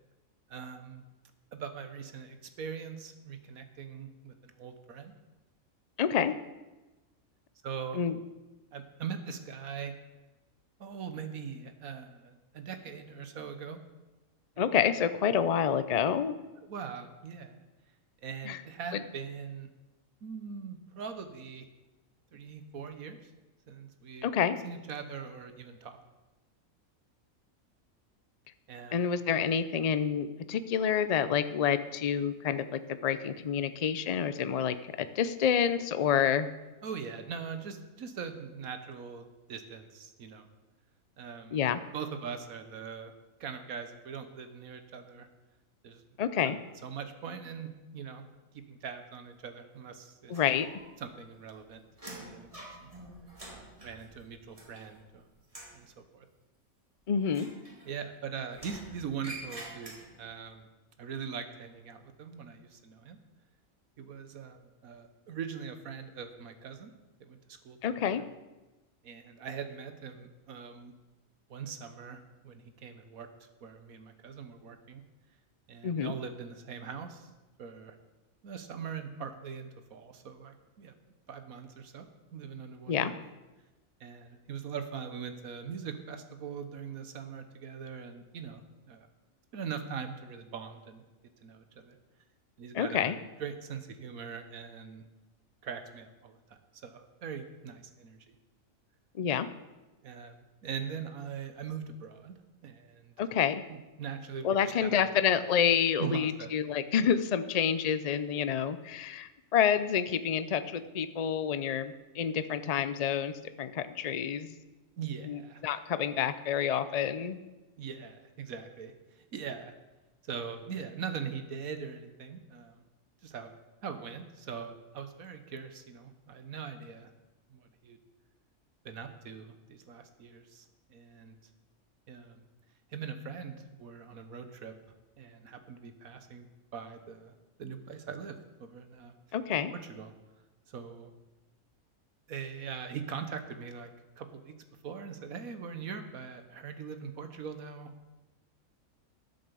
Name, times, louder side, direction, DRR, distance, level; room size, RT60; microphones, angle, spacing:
voice 1, 0.5-1.0 1.5-5.1 7.6-8.0 8.7-9.9 10.8-13.8 14.6-14.7 16.6-17.6 18.2-19.7 20.2-21.7 22.3-23.3 23.7-24.3 24.6-26.0 28.7-29.1 36.8-40.5 41.2-41.6 41.9-43.1 43.4-45.3 45.8-46.0 46.4-48.2 48.7-50.3 51.0-51.8 52.2-52.9 53.5-55.3 55.7-56.3 57.8-60.7 61.0-63.2 64.0-66.9 67.2-68.2 69.0-70.9 71.5-75.0 75.7-77.3 77.6-78.0 78.4-80.9 81.3-83.2 84.0-88.6 88.9-89.1 89.5-91.0 91.4-92.0 92.6-93.1 93.4-95.0 95.6-98.3 100.0-102.3 102.6-103.2 103.7-105.0 106.0-106.5 115.0-115.6 117.8-119.7 120.2-122.8 123.2-123.5 123.8-127.1 127.5-128.0 128.8-131.4 132.1-132.5 132.9-134.7 135.2-136.5 136.7-137.3 137.6-139.1 139.7-140.1 140.7-141.1 142.3-143.9 144.2-144.5 144.8-148.1, right 6 dB, 80° right, 8 dB, 1.5 m, -42 dB
voice 2, 6.0-6.3 7.9-8.1 14.6-16.4 18.4-18.6 24.2-24.6 28.9-34.8 35.2-36.5 41.5-41.8 46.2-46.6 50.3-50.7 57.1-57.5 67.8-68.2 75.8-76.1 82.9-83.1 92.7-93.2 99.1-99.5 103.2-103.6 104.4-113.3 113.6-114.6 115.3-117.4 139.3-139.7, left 8 dB, 80° left, 13 dB, 0.3 m, -28 dB
metal gate, 50.3-51.1 51.4-55.1 55.4-55.8 57.3-58.1 58.5-60.3, right 1 dB, 25° right, 2.3 m, -47 dB
12.0 x 7.9 x 6.9 m, 1.1 s
omnidirectional pair, 1.5 m